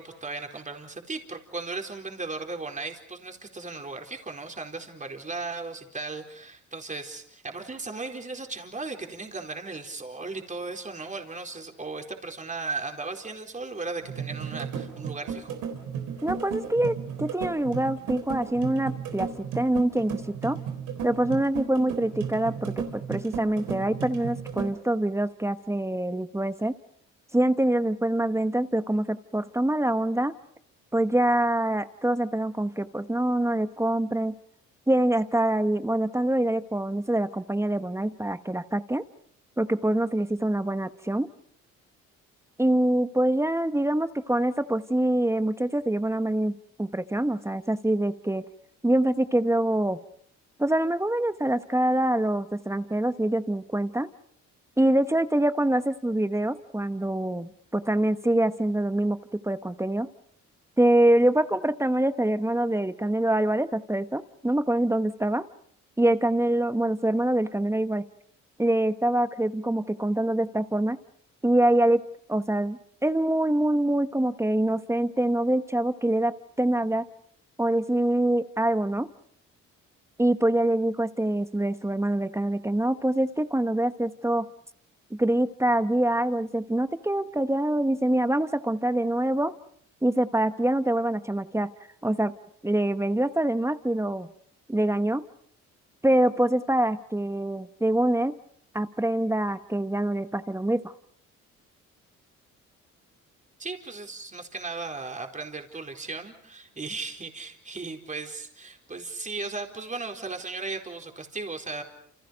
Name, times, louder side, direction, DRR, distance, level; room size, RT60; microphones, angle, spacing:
voice 1, 0.0-15.6 103.6-111.8, right 3 dB, 25° right, 3 dB, 4.3 m, -36 dB
sound 1, 14.0-24.7, right 7 dB, 85° right, 3.8 m, -34 dB
voice 2, 16.2-19.3 19.5-20.6 21.0-26.7 27.3-30.3 30.9-34.3 34.9-39.0 39.6-41.3 42.6-46.5 46.8-48.4 48.8-50.0 50.6-54.1 54.8-59.2 59.4-60.1 60.8-65.4 66.0-68.0 68.6-71.0 71.4-72.0 72.3-77.1 77.6-79.1 80.2-84.5 85.1-89.5 90.0-91.7 92.0-92.3 92.6-94.3 94.7-95.2 96.0-98.3 98.7-100.9, right 1 dB, 10° right, 11 dB, 1.1 m, -25 dB
29.0 x 28.5 x 5.3 m, 0.64 s
cardioid pair, 90°, 30 cm